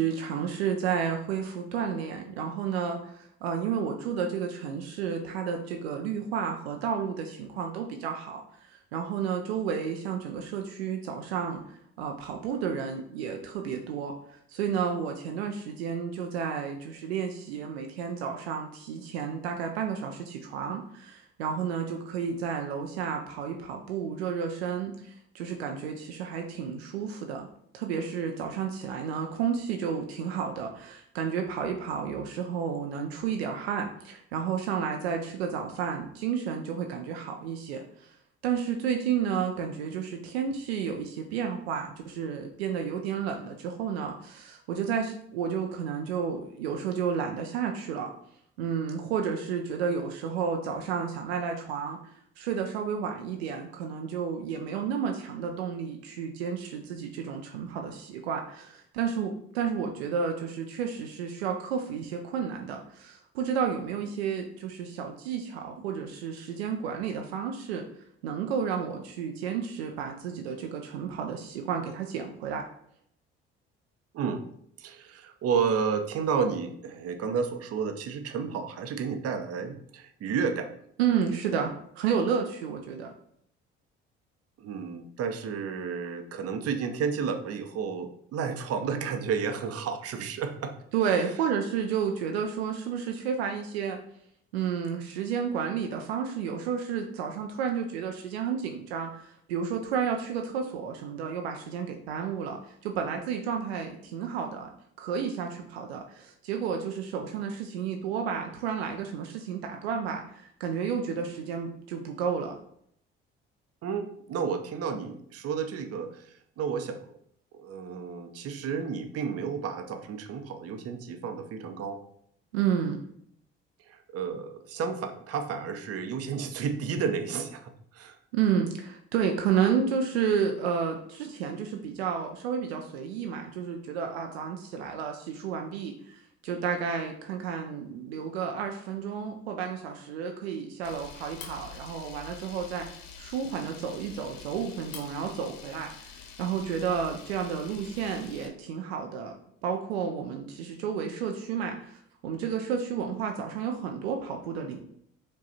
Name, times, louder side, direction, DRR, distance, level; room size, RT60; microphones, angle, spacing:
voice 1, 0.0-11.6 12.0-27.5 27.7-37.8 38.4-48.1 48.6-52.0 52.4-67.9 68.2-72.7 81.0-83.1 90.9-94.0 94.5-104.7 105.0-112.6 122.5-123.1 128.3-142.9 143.2-154.8, right 7 dB, 85° right, 3 dB, 0.5 m, -31 dB
voice 2, 74.8-80.7 84.6-90.7 113.8-117.1 117.5-122.0 123.9-128.2, right 6 dB, 50° right, 7 dB, 0.7 m, -32 dB
Camera, 140.8-148.5, left 6 dB, 65° left, 0.7 m, -46 dB
4.8 x 2.3 x 4.1 m, 0.68 s
hypercardioid pair, 55°, 31 cm